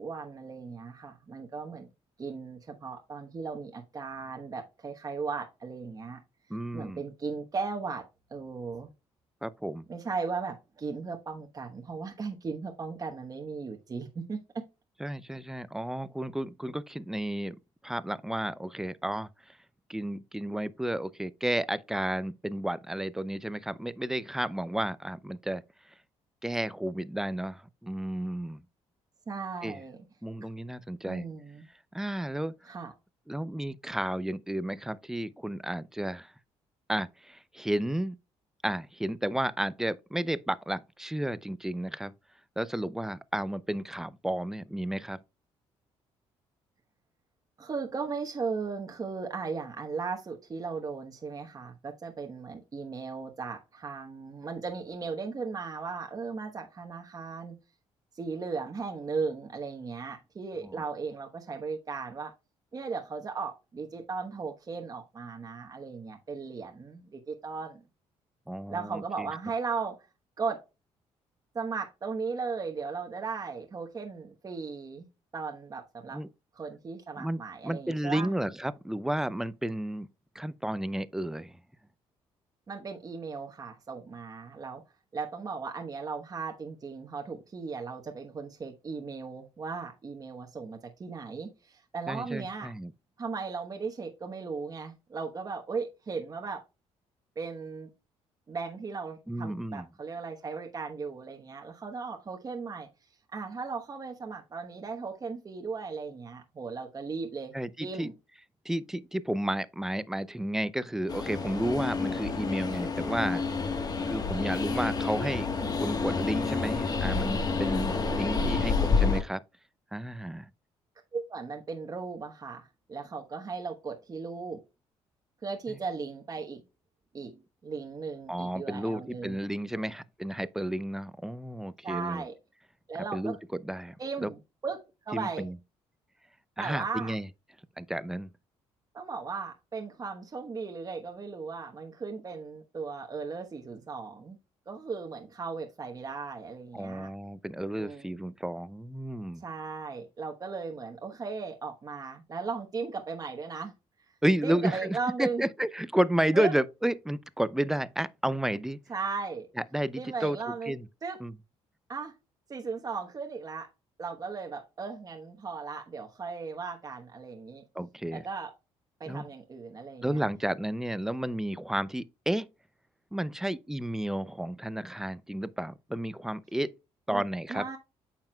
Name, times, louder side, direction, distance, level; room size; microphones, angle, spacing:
voice 1, 0.0-1.9 2.2-6.2 6.7-8.0 8.3-8.9 9.9-14.4 29.3-30.0 30.4-30.5 31.1-31.7 32.6-32.9 47.6-57.6 58.1-62.3 62.7-67.8 68.7-70.0 70.4-70.6 71.5-75.1 75.3-76.2 76.5-78.3 82.7-84.8 85.1-92.7 93.2-96.6 97.4-97.9 98.5-102.9 103.3-107.5 107.8-108.1 121.1-124.6 125.4-126.6 127.1-129.4 129.7-129.9 131.8-132.3 132.9-133.4 134.0-134.8 135.1-135.5 136.6-137.1 138.9-144.4 144.7-147.1 147.7-148.1 149.4-153.7 154.4-155.4 156.3-156.5 158.9-159.5 160.0-160.7 161.0-161.2 161.9-162.1 162.5-163.7 164.0-167.6 168.1-168.5 169.0-170.2 177.1-177.2 177.5-177.8, right 4 dB, 30° right, 1.1 m, -37 dB
voice 2, 6.5-7.0 9.4-9.8 15.0-17.6 17.8-19.3 19.9-25.6 26.4-28.6 29.6-29.8 30.2-31.2 31.9-32.5 33.3-36.3 36.9-38.2 38.6-42.1 42.6-45.2 60.6-60.8 68.5-69.3 76.1-76.3 77.2-80.1 80.4-81.5 92.1-92.9 99.3-99.8 107.5-108.1 108.7-113.4 113.7-115.5 115.7-119.4 119.9-120.5 125.7-125.8 128.3-132.2 133.1-133.4 133.6-133.9 134.2-134.3 135.1-135.6 136.6-137.3 137.8-138.3 146.7-149.4 154.2-158.8 159.6-160.4 160.7-160.9 161.2-161.3 167.8-168.2 169.1-169.3 170.0-172.5 173.1-176.7 177.1-177.6, right 1 dB, 5° right, 0.4 m, -32 dB
Train, 111.1-119.2, left 4 dB, 35° left, 1.3 m, -29 dB
8.8 x 5.8 x 2.2 m
cardioid pair, 100°, 11 cm